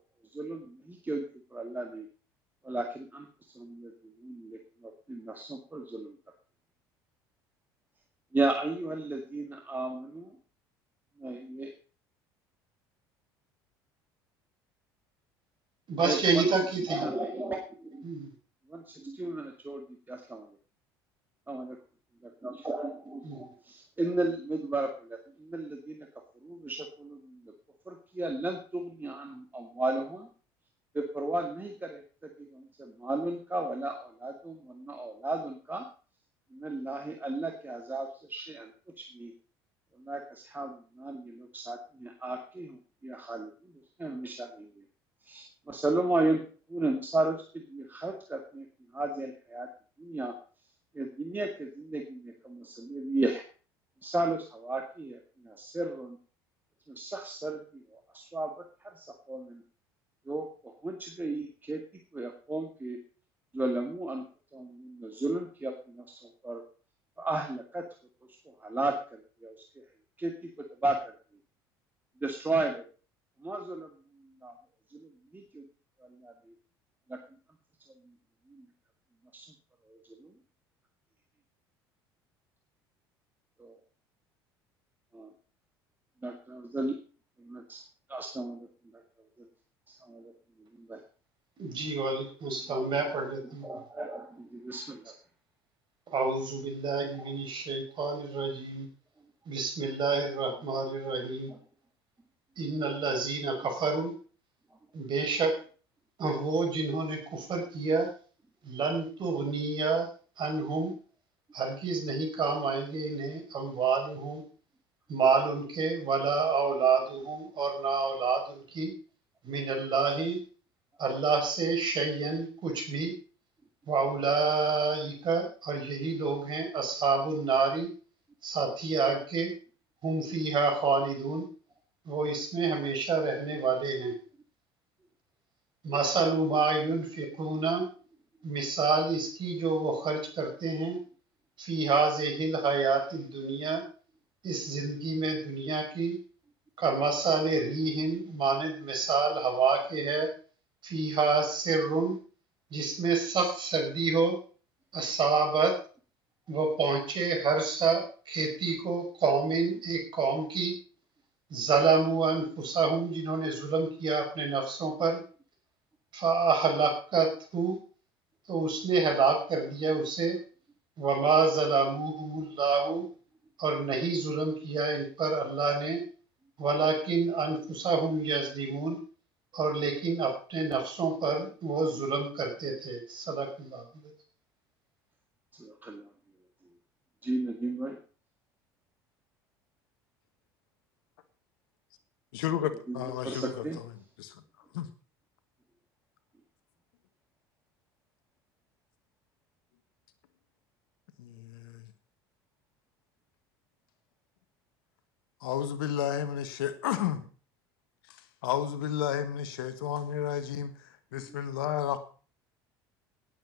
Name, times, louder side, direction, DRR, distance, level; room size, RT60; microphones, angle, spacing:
voice 1, 0.3-1.2 1.5-2.1 2.6-3.3 3.6-3.9 4.2-6.2 8.3-10.3 11.2-11.7 16.0-16.5 16.9-18.0 18.7-20.5 21.5-21.8 22.2-26.1 26.4-27.4 27.9-30.3 30.9-32.0 32.4-35.9 36.5-38.7 39.0-39.3 40.0-43.5 44.0-44.8 45.2-46.4 46.7-48.7 48.9-49.7 50.0-50.4 50.9-53.4 54.0-56.2 56.9-58.5 58.8-59.6 60.3-61.8 62.1-63.0 63.5-64.2 64.5-66.6 67.2-67.9 68.6-69.5 70.2-70.5 70.8-71.1 72.2-72.8 73.4-73.9 74.4-74.5 74.9-75.7 76.0-76.3 77.1-77.2 78.5-78.7 79.3-79.5 79.9-80.3 83.6-83.7 85.1-85.3 86.2-87.0 87.4-87.8 88.1-88.7 88.9-89.0 89.4-89.5 89.9-90.3 90.8-91.0 93.6-95.1 97.2-97.3 101.5-101.6 185.5-186.1 187.2-188.0 192.9-193.8 211.3-211.4, right 2 dB, 15° right, 3 dB, 2.0 m, -34 dB
voice 2, 15.9-17.1 18.0-18.3 23.2-23.4 91.6-93.6 96.1-98.9 99.5-101.5 102.6-104.1 104.9-105.6 106.2-108.1 108.6-110.1 110.4-110.9 111.5-114.4 115.1-118.9 119.4-120.4 121.0-123.1 123.9-127.9 128.4-129.5 130.0-131.5 132.1-134.1 135.8-137.9 138.4-141.0 141.6-143.8 144.4-146.2 146.8-150.3 150.8-152.2 152.7-154.4 154.9-155.8 156.5-160.7 161.5-165.2 166.1-167.8 168.5-170.4 171.0-173.1 173.6-176.0 176.6-179.0 179.5-183.8, right 4 dB, 40° right, 5 dB, 5.6 m, -28 dB
voice 3, 192.3-193.9 194.2-194.4 194.7-194.9 201.2-201.8 205.4-207.3 208.4-212.0, left 10 dB, 65° left, 11 dB, 1.4 m, -32 dB
18.5 x 8.0 x 5.2 m, 0.39 s
figure-of-eight pair, 65°, 13 cm